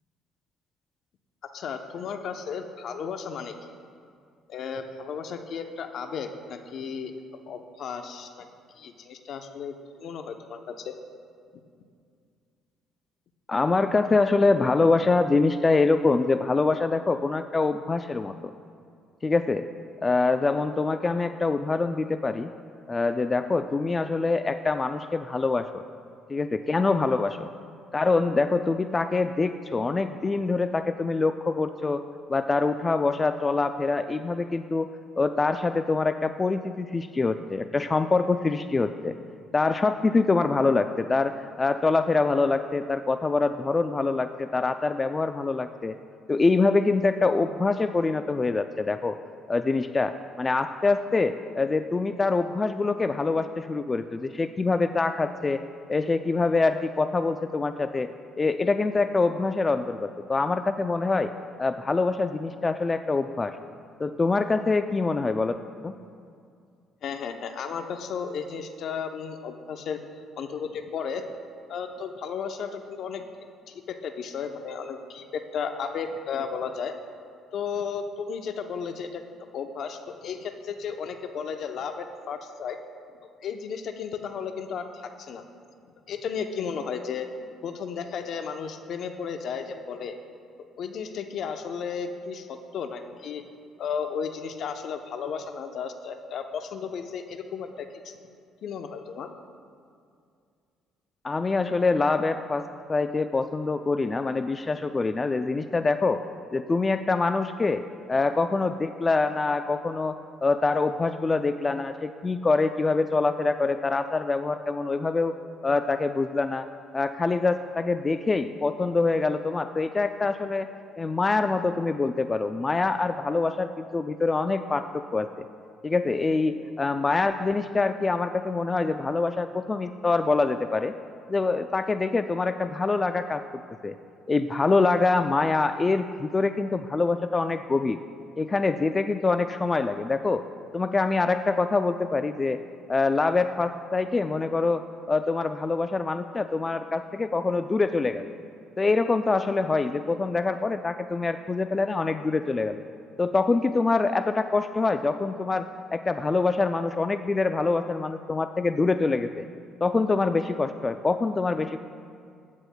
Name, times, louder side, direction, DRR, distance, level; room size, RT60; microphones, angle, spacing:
voice 1, 1.4-3.6 4.5-7.1 7.5-8.5 8.8-9.7 10.0-10.9 67.0-70.0 70.4-71.3 71.7-73.2 73.7-77.0 77.5-79.2 79.5-82.8 83.4-85.5 86.1-87.3 87.6-90.2 90.6-93.4 93.8-98.2 98.6-99.3, left 6 dB, 65° left, 7 dB, 0.7 m, -34 dB
voice 2, 13.5-18.5 19.2-19.7 20.0-22.5 22.9-25.8 26.3-27.5 27.9-32.0 32.3-34.9 35.2-39.2 39.5-46.0 46.3-49.2 49.5-55.6 55.9-58.1 58.4-61.3 61.6-63.6 64.0-65.6 65.8-65.9 101.2-106.2 106.5-107.8 108.1-115.3 115.6-116.7 116.9-120.7 121.0-125.3 125.8-130.9 131.3-133.4 133.8-133.9 134.3-138.0 138.4-140.4 140.7-142.6 142.9-148.4 148.8-152.8 153.2-159.5 159.8-161.8, left 3 dB, 25° left, 9 dB, 0.3 m, -25 dB
15.5 x 9.7 x 2.2 m, 2.3 s
supercardioid pair, 80°, 0 cm